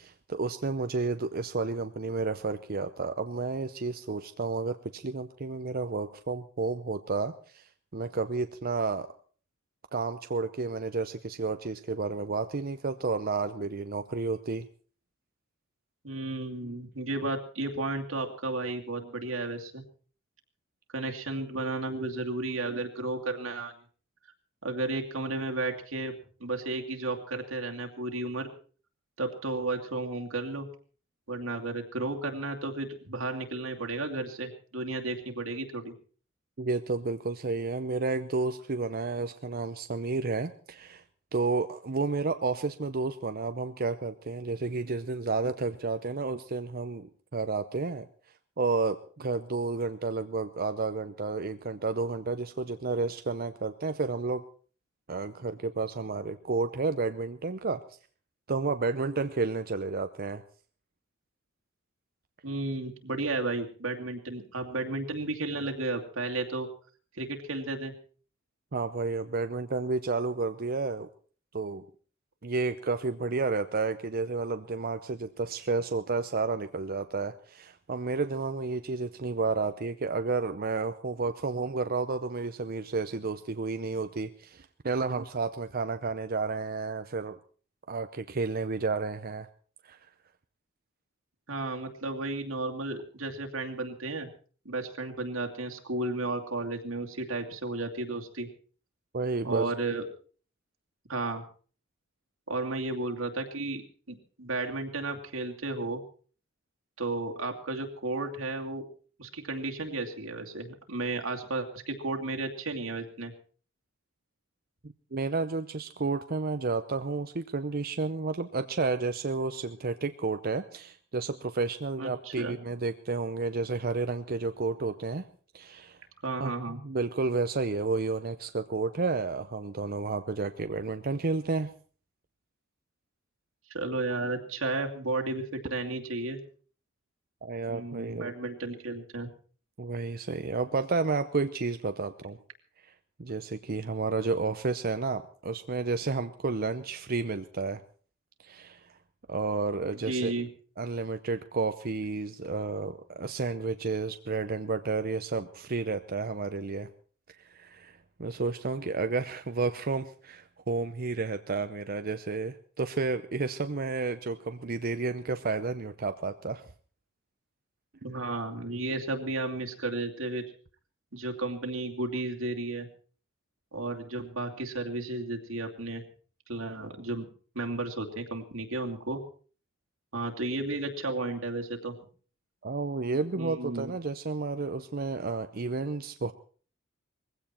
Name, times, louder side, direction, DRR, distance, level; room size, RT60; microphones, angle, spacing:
voice 1, 0.0-9.1 9.9-14.7 36.6-41.0 41.3-48.1 48.6-54.4 55.1-57.8 58.5-60.4 68.7-71.1 71.5-71.8 72.4-87.4 87.9-89.5 89.8-90.1 99.1-99.7 115.1-125.3 125.5-126.0 126.4-131.7 137.4-138.3 139.8-142.4 142.8-142.9 143.2-147.8 148.4-148.9 149.3-150.3 150.8-156.9 157.4-166.6 182.6-186.3, right 3 dB, 50° right, 9 dB, 0.7 m, -31 dB
voice 2, 16.0-19.8 20.9-23.7 24.6-28.5 29.2-30.7 31.3-35.9 62.4-66.7 67.2-67.9 91.5-94.3 94.6-98.5 99.4-100.0 101.1-101.4 102.5-103.8 104.1-106.0 107.0-108.8 109.2-113.3 122.0-122.5 126.2-126.8 133.7-136.4 137.7-139.3 150.1-150.5 168.0-170.4 171.1-172.9 173.7-176.0 176.5-177.2 177.5-179.2 180.1-181.9 183.3-183.9, right 2 dB, 85° right, 2 dB, 2.7 m, -33 dB
20.5 x 16.0 x 4.5 m, 0.42 s
head